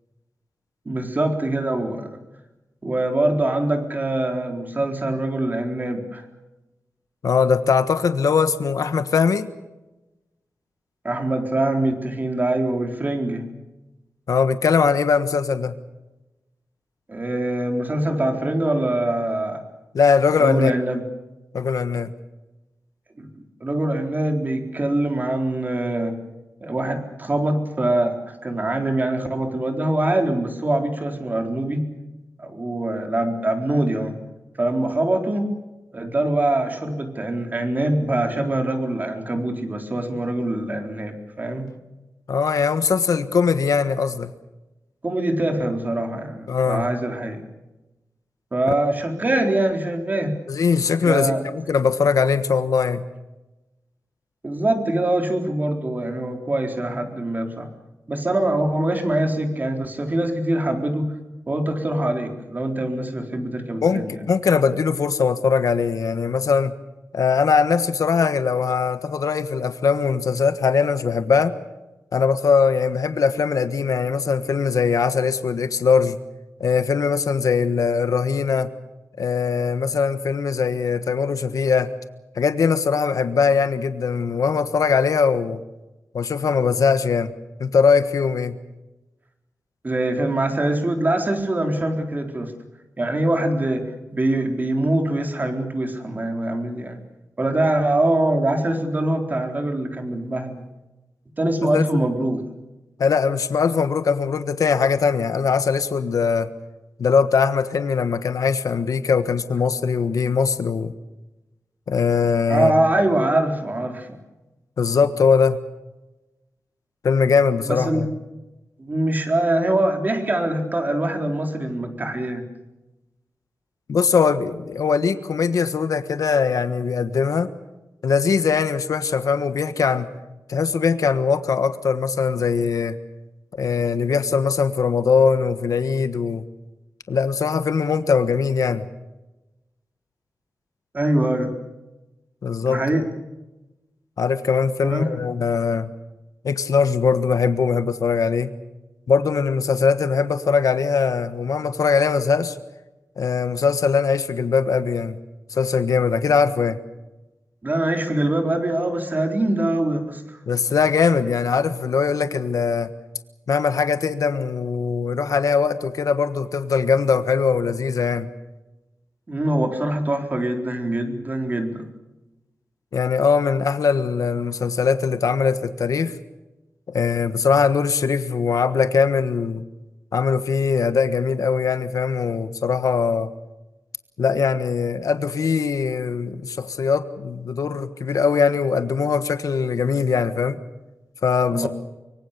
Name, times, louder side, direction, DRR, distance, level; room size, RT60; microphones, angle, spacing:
voice 1, 0.9-2.2 2.8-6.2 11.0-13.4 17.1-19.6 20.4-21.0 23.2-23.3 23.6-26.2 26.6-31.9 32.4-34.1 34.6-35.5 35.9-41.7 45.0-47.4 48.5-50.4 51.0-51.4 54.4-57.7 58.1-61.1 61.5-64.1 89.8-92.5 93.0-93.8 94.1-97.0 97.4-100.6 101.4-102.4 112.5-114.2 117.6-118.1 118.8-122.4 140.9-141.5 142.6-143.0 144.8-145.1 157.6-160.4 169.3-171.9 191.5-191.7, right 1 dB, 30° right, 4 dB, 4.0 m, -23 dB
voice 2, 7.2-9.5 14.3-15.7 19.9-20.7 21.5-22.1 42.3-44.3 46.5-46.9 50.5-53.0 63.8-66.7 67.1-71.5 72.1-76.2 76.6-78.7 79.2-81.9 82.3-85.6 86.1-87.3 87.6-88.6 101.7-101.8 103.0-106.5 107.0-110.9 111.9-112.7 114.8-115.6 117.0-118.1 123.9-127.5 128.0-130.1 130.5-133.0 133.6-136.4 137.1-138.9 142.4-143.0 144.2-145.9 146.4-148.5 149.1-152.6 153.2-155.2 155.5-156.8 160.5-162.9 163.5-168.3 172.9-176.1 176.9-179.6 180.1-183.3 184.2-190.6 191.2-191.7, left 5 dB, 85° left, 10 dB, 1.4 m, -21 dB
24.5 x 24.0 x 6.8 m, 1.0 s
wide cardioid pair, 120°, 6 cm